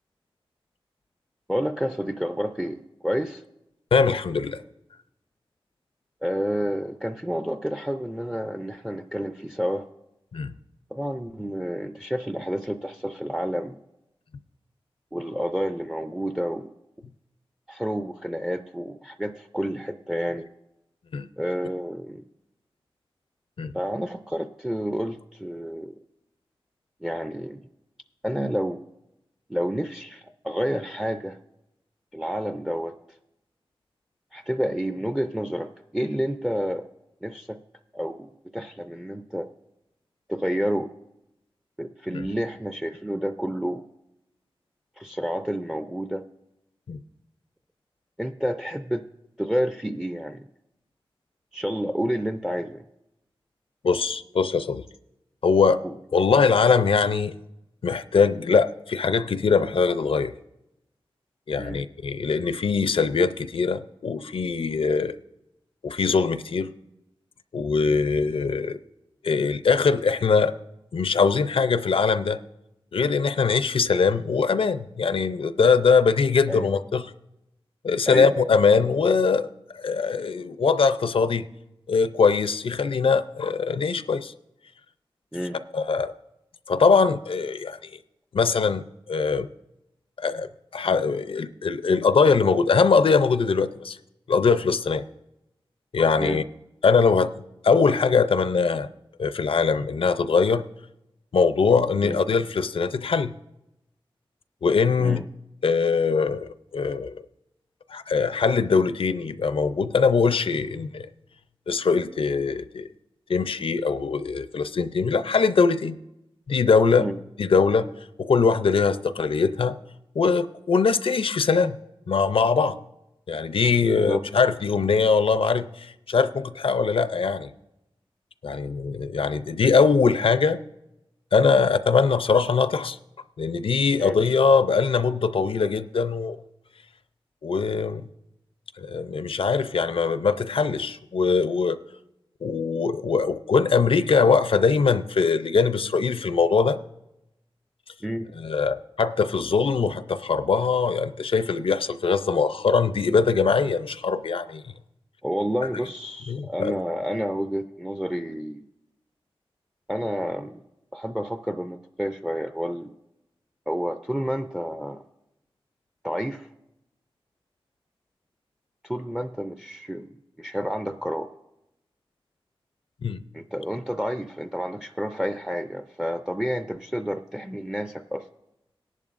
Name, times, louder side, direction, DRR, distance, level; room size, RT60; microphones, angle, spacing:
voice 1, 1.5-3.4 6.2-9.9 10.9-13.8 15.1-16.7 17.7-20.5 21.4-22.2 23.7-26.0 27.0-27.6 28.2-28.8 29.5-31.4 32.1-33.0 34.3-36.9 37.2-37.6 37.9-39.5 40.3-40.9 41.8-43.8 45.0-46.2 48.2-49.0 49.4-50.5 51.5-52.8 55.8-55.9 61.6-61.8 76.5-76.7 78.1-78.3 85.3-85.6 96.2-96.4 102.0-102.3 105.0-105.2 117.0-117.2 124.0-124.2 131.5-131.6 134.0-134.2 148.0-148.3 155.2-158.6 159.9-160.6 160.9-162.9 163.7-165.0 166.0-166.5 168.8-170.1 170.4-171.3 173.3-178.3, equal, 5° right, 8 dB, 0.4 m, -29 dB
voice 2, 3.9-4.6 10.3-10.5 21.1-21.3 23.6-23.7 42.1-42.2 46.9-47.0 53.8-54.8 55.4-55.8 56.1-57.3 57.8-60.3 61.5-65.2 65.8-66.7 67.5-68.8 69.2-70.5 70.9-72.4 72.9-77.0 77.8-79.5 79.7-81.5 81.9-84.3 85.7-86.1 86.7-88.0 88.3-89.5 90.2-94.0 94.3-95.0 95.9-96.4 96.8-97.3 97.6-98.9 99.2-100.7 101.3-103.3 104.6-105.2 105.6-107.2 107.9-111.1 111.7-112.9 113.3-116.0 116.5-117.1 117.4-117.9 118.2-119.8 120.2-121.8 122.1-122.8 123.3-127.5 128.4-130.6 131.3-133.0 133.4-136.4 137.4-138.1 138.8-141.8 142.4-146.8 148.4-154.7 156.3-156.7 173.0-173.2, left 5 dB, 75° left, 12 dB, 0.5 m, -22 dB
19.0 x 11.0 x 2.5 m, 0.89 s
wide cardioid pair, 95°, 9 cm